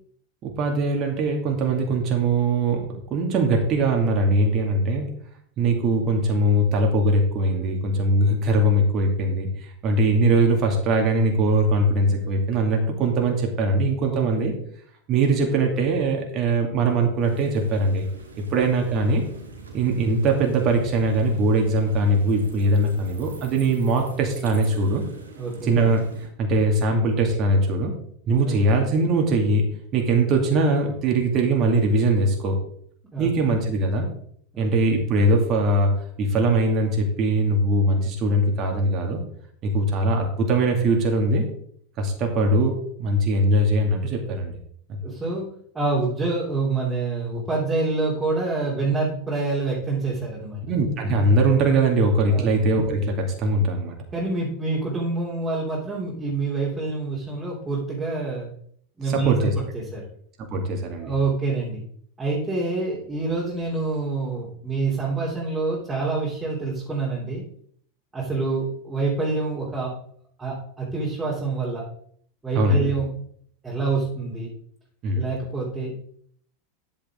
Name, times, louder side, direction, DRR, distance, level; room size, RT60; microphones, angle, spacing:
voice 1, 0.4-5.1 5.6-9.5 9.8-14.5 15.1-18.1 18.5-19.2 19.7-25.0 25.6-26.0 26.4-27.9 28.3-29.6 29.9-32.6 33.2-34.1 34.6-35.9 36.2-39.2 39.6-41.5 42.0-44.6 44.9-45.0 50.6-54.0 59.1-59.5 60.5-61.1 72.5-72.9 75.0-75.3, right 2 dB, 40° right, 2 dB, 2.6 m, -21 dB
sound 1, 17.2-26.3, right 3 dB, 90° right, 2.4 m, -43 dB
voice 2, 25.4-25.9 28.4-28.6 33.1-33.3 34.5-34.7 45.0-45.5 45.7-50.6 52.3-52.5 54.1-58.5 59.0-59.3 59.7-60.0 61.0-61.8 62.2-67.4 68.1-70.0 70.4-71.9 72.4-73.1 73.6-74.5 75.2-76.0, right 3 dB, 15° right, -6 dB, 3.5 m, -26 dB
9.9 x 8.6 x 3.8 m, 0.62 s
hypercardioid pair, 90°, 0 cm